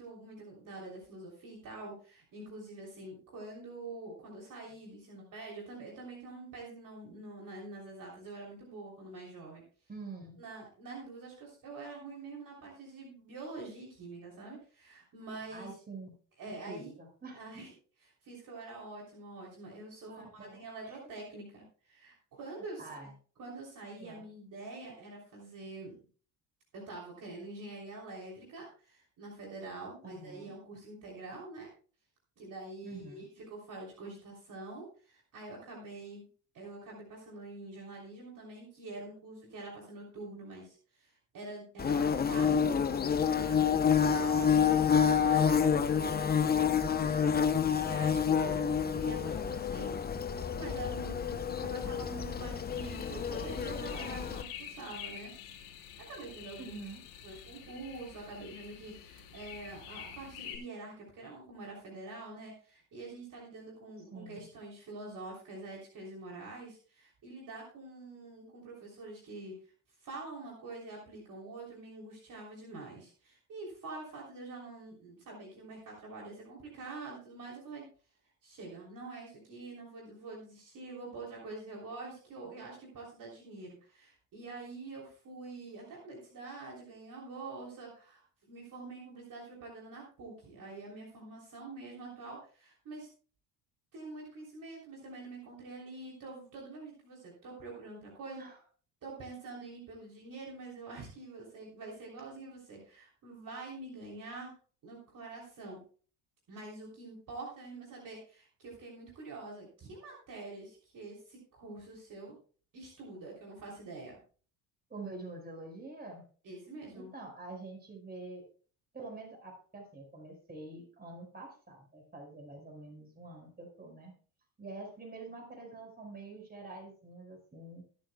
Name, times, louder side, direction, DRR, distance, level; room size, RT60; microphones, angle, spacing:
voice 1, 0.0-9.6 10.4-15.7 16.4-16.9 17.3-17.7 18.0-23.1 23.4-26.0 26.7-31.7 32.4-36.3 36.5-42.8 43.0-49.9 50.5-55.3 56.1-56.8 57.2-69.5 70.0-77.8 78.4-93.1 93.9-98.5 99.0-104.5 104.8-105.8 106.5-112.4 112.7-114.2 116.4-117.1, right 3 dB, 45° right, -2 dB, 3.3 m, -46 dB
voice 2, 9.9-10.4 15.5-16.1 16.5-17.5 20.1-21.0 22.8-23.1 24.0-24.2 30.0-30.6 32.8-33.3 51.6-51.8 56.6-57.0 64.1-64.5 98.3-98.6 114.9-116.2 116.9-118.4 118.9-124.1 124.6-127.8, right 3 dB, 20° right, 2 dB, 4.9 m, -46 dB
Bird / Buzz, 41.8-54.4, left 7 dB, 20° left, 0.7 m, -28 dB
sound 1, 52.7-60.6, left 9 dB, 90° left, 3.7 m, -48 dB
23.0 x 7.6 x 2.3 m, 0.42 s
cardioid pair, 110°, 42 cm